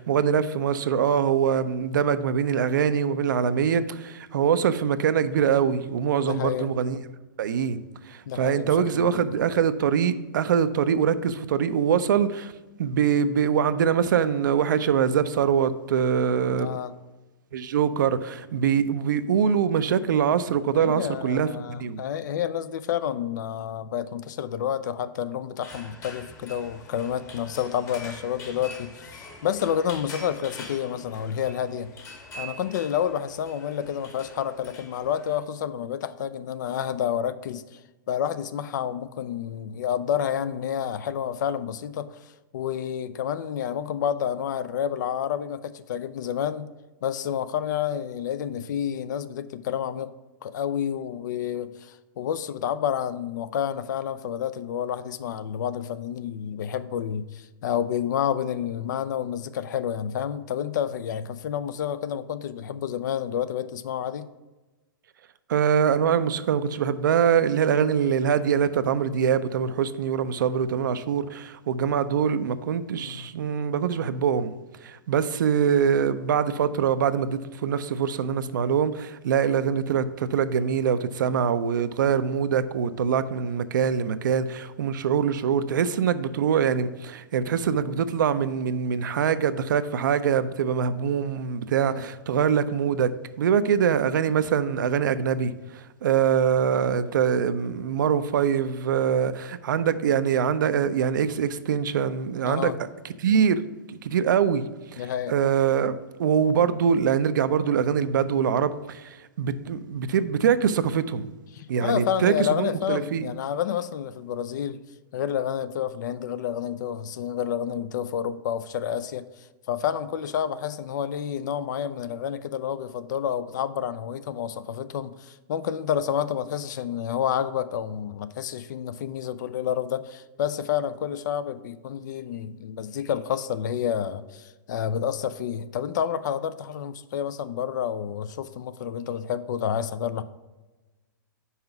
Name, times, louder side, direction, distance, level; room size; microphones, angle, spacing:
voice 1, 0.0-7.0 7.4-7.8 8.1-12.5 12.8-16.8 17.5-22.0 65.5-74.5 74.8-102.7 103.0-104.6 104.9-105.0 105.3-111.3 111.7-113.3, right 7 dB, 65° right, 0.5 m, -24 dB
voice 2, 6.2-6.7 8.3-9.3 16.6-16.9 20.7-31.9 32.4-37.6 38.1-46.7 47.0-50.1 50.4-64.3 73.0-73.3 91.8-92.0 102.4-102.7 105.0-105.3 111.5-114.8 115.1-140.2, left 9 dB, 60° left, 0.4 m, -29 dB
Air Hockey Distance, 25.6-35.4, left 2 dB, 25° left, 1.1 m, -44 dB
5.6 x 4.7 x 5.8 m
hypercardioid pair, 115°, 11 cm